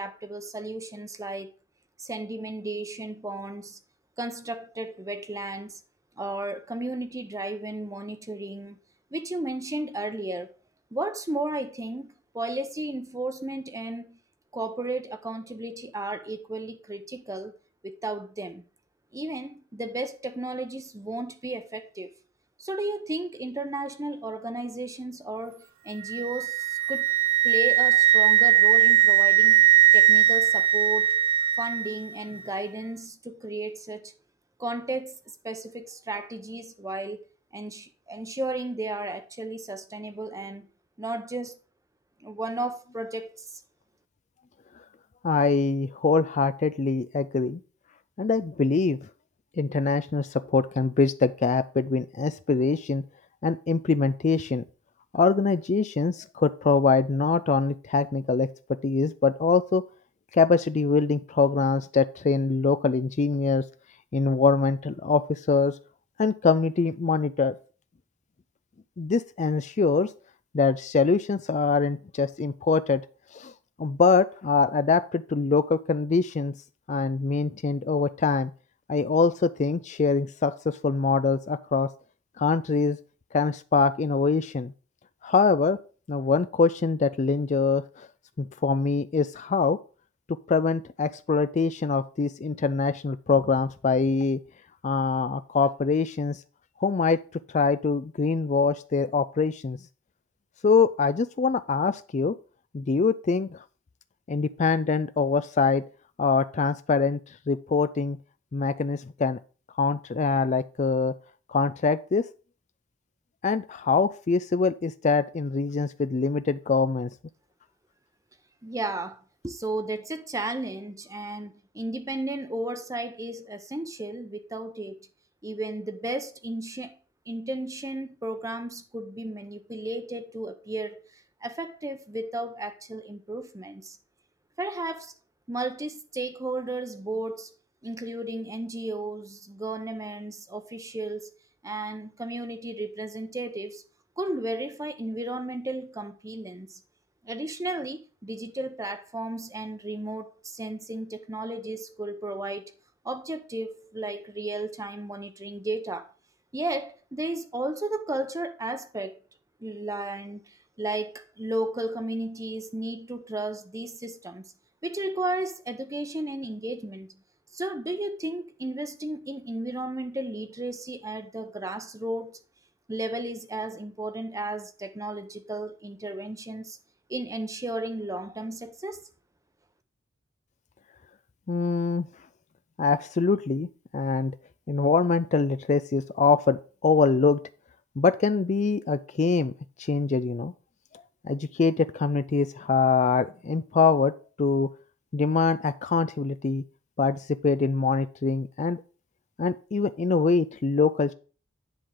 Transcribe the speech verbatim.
adaptable solutions like sedimentation ponds, constructed wetlands, or community driven monitoring, which you mentioned earlier. What's more, I think policy enforcement and corporate accountability are equally critical. Without them, even the best technologies won't be effective. So, do you think international organizations or N G Os could play a stronger role in providing technical support, funding, and guidance to create such context specific strategies while ens- ensuring they are actually sustainable and not just one off projects? I wholeheartedly agree, and I believe international support can bridge the gap between aspiration and implementation. Organizations could provide not only technical expertise but also capacity building programs that train local engineers, environmental officers, and community monitors. This ensures that solutions aren't just imported but are adapted to local conditions and maintained over time. I also think sharing successful models across countries can spark innovation. However, now one question that lingers for me is how to prevent exploitation of these international programs by uh, corporations who might to try to greenwash their operations. So I just want to ask you, do you think independent oversight or transparent reporting mechanism can count uh, like uh, contract this? And how feasible is that in regions with limited governments? Yeah, so that's a challenge, and independent oversight is essential. Without it, even the best inti- intention programs could be manipulated to appear effective without actual improvements. Perhaps multi stakeholders boards, including N G Os, governments, officials, and community representatives, could verify environmental compliance. Additionally, digital platforms and remote sensing technologies could provide objective like real time monitoring data. Yet, there is also the culture aspect, line, like local communities need to trust these systems, which requires education and engagement. So, do you think investing in environmental literacy at the grassroots level is as important as technological interventions in ensuring long term success? Hmm, absolutely, and environmental literacy is often overlooked but can be a game changer, you know. Educated communities are empowered to demand accountability, participate in monitoring, and, and even innovate local.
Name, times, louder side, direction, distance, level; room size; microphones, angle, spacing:
voice 1, 0.0-1.5 2.0-3.8 4.2-5.8 6.2-8.8 9.1-10.5 10.9-14.2 14.5-17.5 17.8-18.6 19.1-22.1 22.6-27.1 27.4-29.7 29.9-31.2 31.6-34.1 34.6-35.1 35.4-37.2 37.5-40.7 41.0-41.6 42.2-43.5 118.6-125.1 125.4-127.0 127.3-134.0 134.6-135.1 135.5-137.5 137.8-141.3 141.6-143.8 144.2-146.8 147.2-152.7 153.0-156.1 156.5-159.2 159.6-164.4 164.8-167.1 167.5-172.4 172.9-176.8 177.1-179.0, right 2 dB, 15° right, 0.8 m, -34 dB
Wind instrument woodwind instrument, 26.1-32.0, right 13 dB, 85° right, 0.8 m, -19 dB
voice 2, 45.2-47.6 48.2-49.0 49.6-53.0 53.4-54.6 55.1-58.5 58.8-59.8 60.3-63.6 64.1-65.7 66.2-67.6 69.0-70.1 70.5-73.0 73.3-73.5 73.8-76.5 76.9-78.5 78.9-81.9 82.4-83.0 83.3-84.7 85.2-85.8 86.1-88.1 88.4-89.8 90.5-94.4 94.8-96.4 96.8-97.2 97.5-99.8 100.6-102.4 102.7-103.6 104.3-105.8 106.2-107.2 107.5-108.2 108.5-109.4 109.8-111.1 111.5-112.2 113.4-117.1 181.5-182.1 182.8-183.7 183.9-184.3 184.7-186.6 186.8-187.4 188.0-189.5 189.8-190.5 191.2-194.1 194.4-194.7 195.1-196.6 197.0-198.8 199.4-201.1, left 4 dB, 35° left, 0.3 m, -24 dB
10.5 x 3.8 x 6.4 m
head